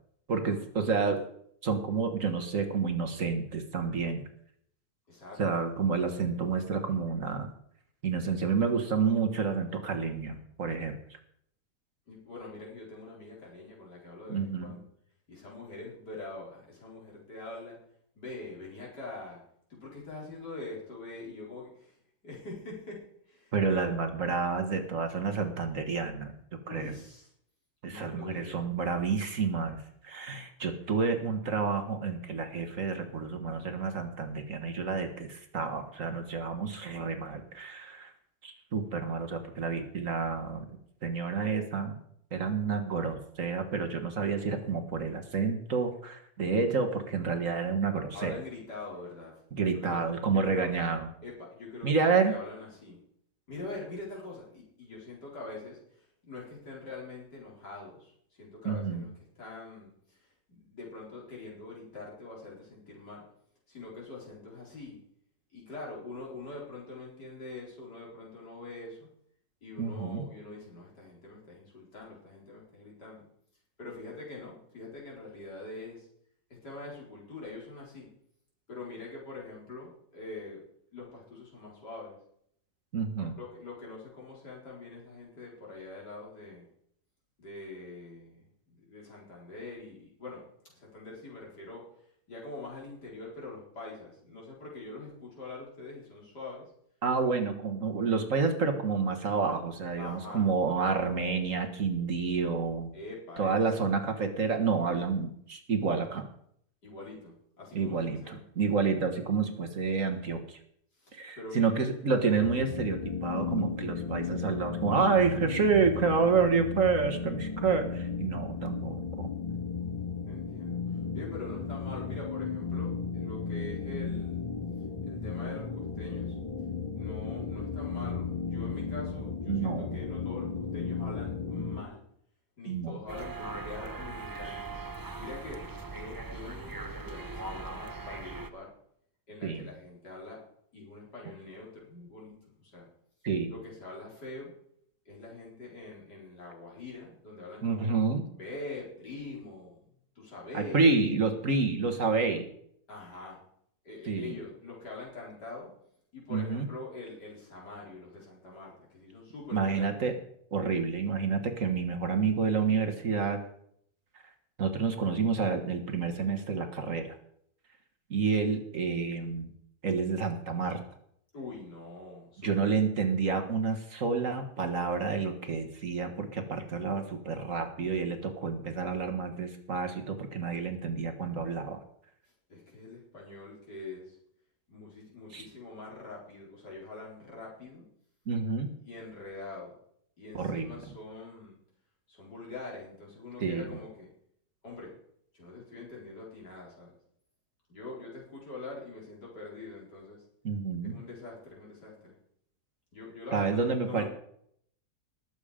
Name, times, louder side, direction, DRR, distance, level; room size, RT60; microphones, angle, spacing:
voice 1, 0.3-1.3 1.6-4.2 5.4-7.5 8.0-11.0 14.3-14.7 23.5-26.4 26.7-26.9 27.8-38.1 38.4-40.7 41.0-42.0 42.3-48.3 49.5-51.1 51.8-52.3 58.7-59.0 69.8-70.3 82.9-83.4 97.0-102.9 103.4-106.3 107.7-110.6 111.1-119.3 129.5-129.9 132.7-132.9 139.4-139.7 143.2-143.5 147.6-148.3 150.5-152.5 154.1-154.3 156.3-156.7 159.5-160.2 160.5-163.4 164.6-167.2 168.1-169.5 169.8-170.8 172.4-181.8 185.3-185.5 188.3-188.7 190.3-190.7 193.4-193.7 200.4-201.0 203.3-204.0, right 5 dB, 55° right, 5 dB, 1.8 m, -29 dB
voice 2, 5.1-5.4 12.1-14.8 15.3-17.8 18.1-19.4 19.7-22.0 22.2-23.0 23.3-23.9 26.7-27.3 27.8-28.6 48.1-49.3 49.6-50.0 50.3-50.7 51.2-52.0 52.3-53.0 53.5-59.1 59.4-63.2 63.7-65.0 65.5-69.1 69.6-73.2 73.8-76.1 76.6-78.1 78.7-80.6 80.9-82.2 83.2-86.7 87.4-88.4 88.7-91.8 92.3-96.6 100.0-100.5 102.9-103.8 106.8-108.4 111.0-111.9 120.3-124.4 125.0-126.4 126.9-132.0 132.6-134.7 135.2-138.7 139.3-140.4 140.7-142.9 143.5-144.5 145.0-147.9 148.3-150.9 152.9-153.4 153.8-155.7 156.1-160.0 171.3-172.8 182.5-184.1 184.7-187.8 188.8-189.7 190.2-191.5 192.1-194.1 194.6-194.9 195.3-196.9 197.7-200.2 200.8-202.2 202.9-204.0, left 3 dB, 85° left, -4 dB, 4.9 m, -44 dB
sound 1, 112.4-131.8, left 5 dB, 30° left, 0.6 m, -35 dB
sound 2, 133.1-138.5, right 3 dB, 25° right, 0.4 m, -40 dB
19.0 x 7.3 x 5.1 m, 0.68 s
omnidirectional pair, 1.7 m